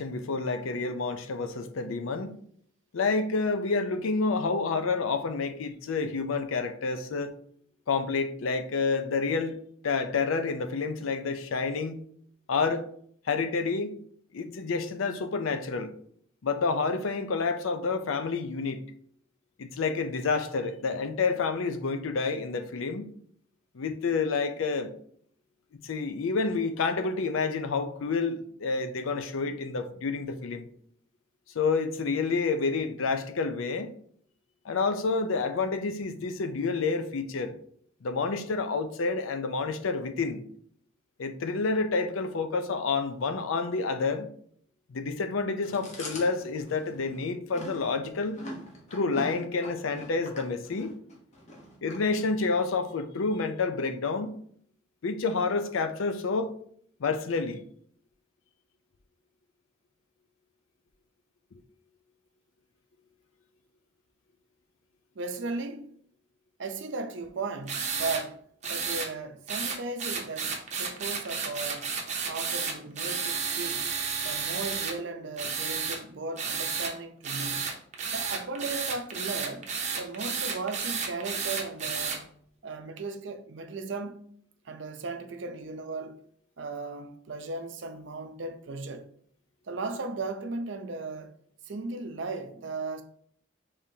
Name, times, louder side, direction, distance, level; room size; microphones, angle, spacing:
voice 1, 0.0-2.4 2.9-7.3 7.9-9.6 9.8-12.0 12.5-12.9 13.3-14.0 14.3-15.9 16.4-18.8 19.6-23.0 23.7-24.9 25.8-30.7 31.5-33.9 34.6-37.5 38.0-40.4 41.2-44.3 44.9-48.4 48.9-50.9 51.8-54.3 55.0-56.5 57.0-57.6, left 4 dB, 85° left, 0.5 m, -29 dB
Chewing mastication, 45.6-52.7, left 1 dB, 35° left, 1.1 m, -43 dB
voice 2, 65.2-65.9 66.6-68.4 68.7-71.9 72.3-73.9 74.2-77.7 78.1-79.7 80.0-82.3 82.6-84.3 84.7-86.2 86.6-89.1 89.7-91.4 91.7-93.0, right 3 dB, 65° right, 0.5 m, -36 dB
sound 1, 67.7-68.2 68.6-69.1 69.5-74.9 75.4-76.0 76.4-76.9 77.2-82.2, right 5 dB, 35° right, 0.7 m, -32 dB
5.2 x 3.5 x 2.8 m
head